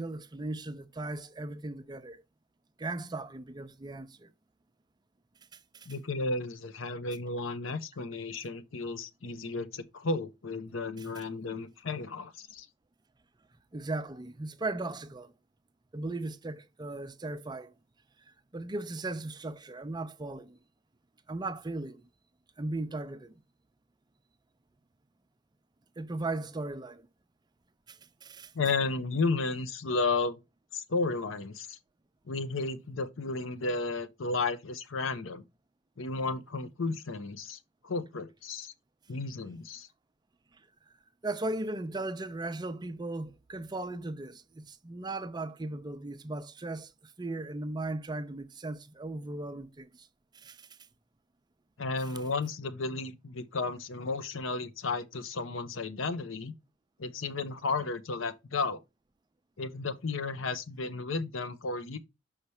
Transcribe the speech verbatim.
single explanation that ties everything together. Gang stalking becomes the answer. Because having one explanation feels easier to cope with than random chaos. Exactly. It's paradoxical. The belief is, ter- uh, is terrifying, but it gives a sense of structure. I'm not falling. I'm not failing. I'm being targeted. It provides a storyline. And humans love storylines. We hate the feeling that life is random. We want conclusions, culprits, reasons. That's why even intelligent, rational people can fall into this. It's not about capability, it's about stress, fear, and the mind trying to make sense of overwhelming things. And once the belief becomes emotionally tied to someone's identity, it's even harder to let go. If the fear has been with them for years,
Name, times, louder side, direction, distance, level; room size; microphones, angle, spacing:
voice 1, 0.0-2.2 2.8-4.3 5.5-5.9 11.0-11.1 13.7-15.3 15.9-17.7 18.5-20.6 21.3-22.1 22.6-23.4 26.0-27.1 27.9-28.5 41.2-50.1 50.3-50.8, right 2 dB, 20° right, 0.5 m, -37 dB
voice 2, 5.9-12.7 28.5-30.4 30.7-31.8 32.3-35.4 36.0-37.6 37.8-38.7 39.1-39.9 51.8-56.5 57.0-58.8 59.6-62.0, left 3 dB, 80° left, 0.8 m, -33 dB
5.8 x 3.3 x 5.5 m
head